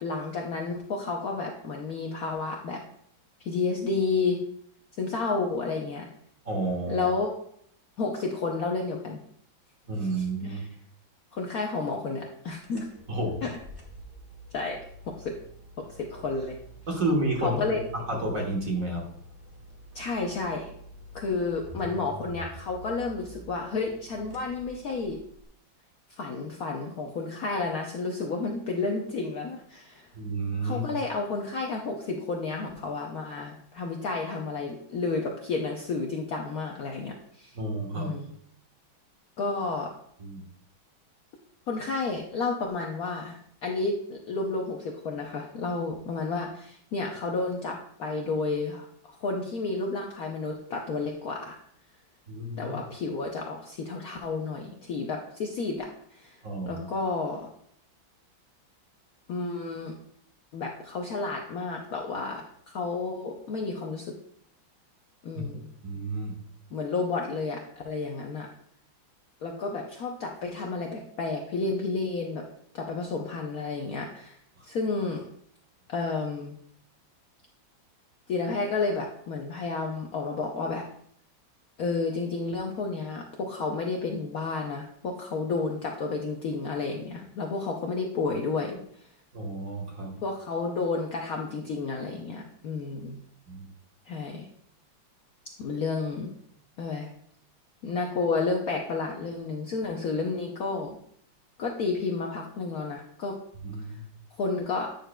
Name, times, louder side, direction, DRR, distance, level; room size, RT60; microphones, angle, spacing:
voice 1, 0.0-2.8 3.4-4.4 5.0-6.1 6.9-7.3 8.0-9.2 10.4-10.6 11.3-12.9 13.4-13.5 14.5-14.8 15.2-15.4 15.9-16.6 17.4-17.8 19.9-20.7 21.1-25.2 26.1-30.1 30.6-37.5 38.0-38.3 39.4-39.9 41.7-51.6 52.6-56.4 56.6-57.5 59.3-59.9 60.5-62.4 62.7-64.1 65.2-65.7 66.7-68.5 69.4-72.4 72.7-74.4 74.6-75.2 75.9-76.6 78.3-80.9 81.8-89.1 90.2-93.2 94.1-94.5 95.6-96.3 96.8-97.1 97.8-101.0 101.6-103.4 104.4-104.9, left 4 dB, 65° left, 1 dB, 0.9 m, -31 dB
voice 2, 6.4-7.1 9.9-10.6 13.1-13.5 16.9-19.1 30.1-30.8 37.5-38.1 40.2-40.4 52.3-52.8 56.4-56.8 65.3-65.4 65.8-66.4 89.3-90.1 93.5-93.7 103.6-104.0, right 2 dB, 45° right, 0 dB, 1.6 m, -30 dB
sound 1, 12.6-25.4, right 1 dB, 15° right, 0.8 m, -47 dB
9.3 x 6.5 x 2.2 m, 0.67 s
omnidirectional pair, 2.2 m